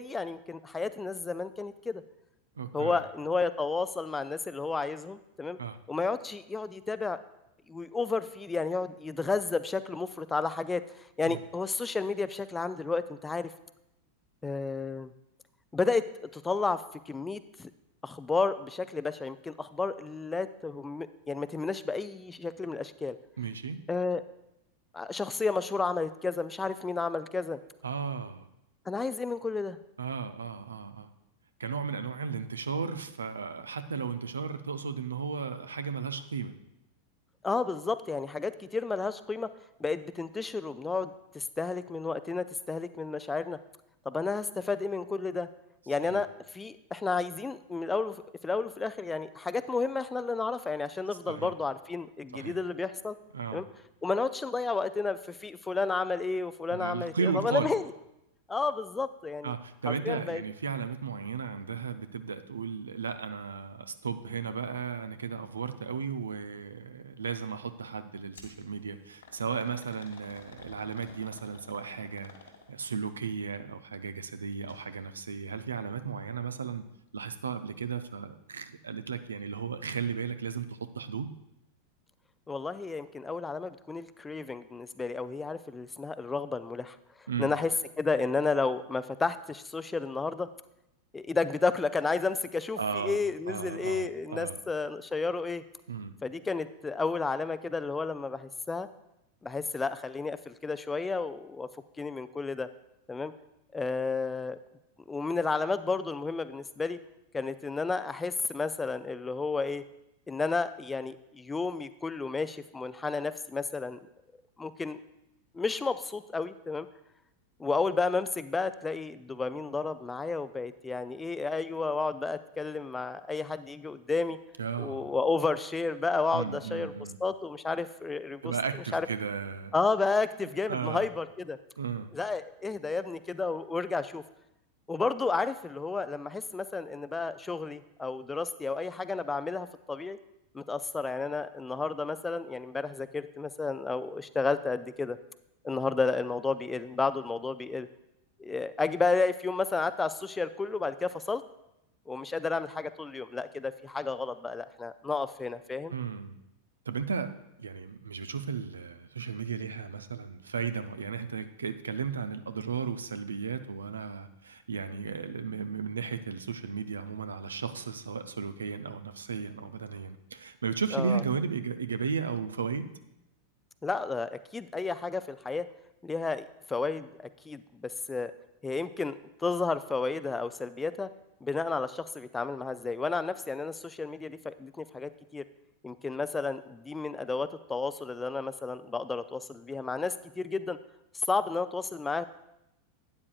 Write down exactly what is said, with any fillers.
يعني يمكن حياة الناس زمان كانت كده، هو أوكي. إن هو يتواصل مع الناس اللي هو عايزهم تمام، آه. وما يقعدش يقعد يتابع ويover feed يعني يقعد يتغذى بشكل مُفرط على حاجات، يعني إمم. هو السوشيال ميديا بشكل عام دلوقتي أنت عارف آآ بدأت تطلّع في كمية أخبار بشكل بشع، يمكن أخبار لا تهم يعني ما تهمناش بأي شكل من الأشكال. ماشي. آآ شخصية مشهورة عملت كذا، مش عارف مين عمل كذا. آه. أنا عايز إيه من كل ده؟ آه، آه، آه، آه. كنوع من أنواع الانتشار، فحتى لو انتشار تقصد إن هو حاجة ما لهاش قيمة. آه بالضبط، يعني حاجات كتير ما لهاش قيمة بقت بتنتشر وبنقعد تستهلك من وقتنا، تستهلك من مشاعرنا، طَب أنا هاستفاد إيه من كل ده؟ يعني صحيح. أنا في إحنا عايزين من الأول وف في الأول وفي الآخر يعني حاجات مهمة إحنا اللي نعرفها، يعني عشان نفضل صحيح. برضه عارفين الجديد صحيح. اللي بيحصل تمام، آه. وما نقعدش نضيّع وقتنا في في فلان عمل إيه وفلانة عملت إيه، القيل طَب أنا والقال. مالي؟ آه بالضبط، يعني آه، طَب أنت حرفيًا يعني بقت في علامات معيّنة عندها بتبدأ تقول لأ أنا stop هنا بقى، أنا كده أفورت أوي ولازم أحُط حد للسوشيال ميديا، سواء مثلًا العلامات دي مثلًا سواء حاجة سلوكية أو حاجة جسدية أو حاجة نفسية، هل في علامات معيّنة مثلًا لاحظتها قبل كده فخ قالت لك يعني اللي هو خلِّ بالك لازم تحُط حدود؟ والله هي يمكن أول علامة بتكون الcraving بالنسبة لي، أو هي عارف اللي اسمها الرغبة المُلحة، إن أنا إمم. أحس كده إن أنا لو ما فتحتش سوشيال النهارده إيدك بتاكلك، أنا عايز أمسك أشوف في آه، إيه، نزل آه، إيه، آه، الناس آه. شيّروا إيه، إمم. فدي كانت أول علامة كده اللي هو لمّا باحسها، باحس لأ خلّيني أقفل كده شوية وأفُكِّني من كل ده تمام، آآ ومن العلامات برضه المهمة بالنسبة لي كانت إن أنا أحس مثلًا اللي هو إيه، إن أنا يعني يومي كُلّه ماشي في مُنحنى نفسي مثلًا ممكن مش مبسوط أوي تمام، وأول بقى ما أمسك بقى تلاقي الدوبامين ضرب معايا وبقيت يعني إيه أيوه، وأقعد بقى أتكلّم مع أي حد ييجي قدّامي آه. و وover share بقى وأقعد إمم، أشيّر إمم، إمم. بوستات ومش عارف ر تبقى repost ومش active عارف كده. آه، بقى active جامد آه. مهايبر كده، إمم. لأ اهدى يا ابني كده و وارجع شوف، وبرضه عارف اللي هو لمّا أحس مثلًا إن بقى شغلي أو دراستي أو أي حاجة أنا باعملها في الطبيعي متأثّرة، يعني أنا النهارده مثلًا يعني امبارح ذاكرت مثلًا أو اشتغلت قد كده، النهارده لأ الموضوع بيقل، بعده الموضوع بيقل، آآ آجي بقى ألاقي في يوم مثلًا قعدت على السوشيال كُلّه وبعد كده فصلت ومش قادر أعمل حاجة طول اليوم، لأ كده في حاجة غلط بقى، لأ إحنا نقف هنا، فاهم؟ إمم. طَب أنت يعني مش بتشوف ال السوشيال ميديا ليها مثلًا فايدة م يعني أنت ك اتكلّمت عن الأضرار والسلبيات وأنا يعني م م من ناحية السوشيال ميديا عمومًا على الشخص سواء سلوكيًا أو نفسيًا أو بدنيًا، ما بتشوفش ليها آه. جوانب إيج إيجابية أو فوايد؟ لأ، ده أكيد أي حاجة في الحياة ليها فوايد أكيد، بس هي يمكن تظهر فوايدها أو سلبياتها بناءً على الشخص بيتعامل معاها إزاي، وأنا عن نفسي يعني أنا السوشيال ميديا دي فادتني في حاجات كتير، يمكن مثلًا دي من أدوات التواصل اللي أنا مثلًا باقدر أتواصل بيها مع ناس كتير جدًا صعب إن أنا أتواصل معاهم.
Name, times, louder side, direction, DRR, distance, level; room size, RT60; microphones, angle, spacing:
voice 1, 0.0-2.0 2.7-5.6 5.9-7.2 7.7-10.8 11.2-13.5 14.4-15.1 15.7-16.1 16.3-17.7 18.0-23.2 23.9-24.2 24.9-27.6 28.9-29.8 37.4-39.5 39.8-43.6 44.1-45.5 45.9-46.3 46.5-48.2 48.4-53.2 53.5-53.7 54.0-57.9 58.5-59.5 59.9-60.4 82.5-87.0 87.4-87.7 88.0-90.5 91.1-95.6 96.2-98.9 99.4-101.7 102.0-102.7 103.1-103.3 103.7-104.6 105.1-107.0 107.3-109.8 110.3-114.0 114.6-115.0 115.5-116.9 117.6-124.4 124.8-126.9 127.2-128.5 128.9-129.1 129.7-131.6 132.1-134.2 134.9-140.2 140.5-145.2 145.6-147.9 148.4-151.4 152.1-155.9 170.9-171.2 173.8-175.7 176.0-178.3 178.6-181.1 181.4-185.4 185.8-190.8 191.3-192.2, left 4 dB, 10° left, 13 dB, 0.4 m, -32 dB
voice 2, 2.6-3.0 5.6-5.8 11.2-11.4 23.4-23.8 27.8-28.5 30.0-31.1 31.6-36.5 46.0-46.2 51.3-51.5 52.3-52.6 53.3-53.6 56.7-57.7 59.4-72.3 72.7-76.8 77.1-81.3 87.3-87.5 92.8-94.6 95.9-96.1 124.6-125.1 126.3-127.2 128.4-129.7 130.7-131.1 131.8-132.1 155.9-156.4 156.9-157.3 157.6-172.9, right 6 dB, 70° right, 11 dB, 0.5 m, -35 dB
sound 1, 68.3-68.6 69.2-72.9 74.5-74.8 75.2-75.3 76.1-76.2, left 4 dB, 70° left, 1.5 m, -52 dB
12.0 x 9.6 x 2.4 m, 0.86 s
figure-of-eight pair, 90°, 0 cm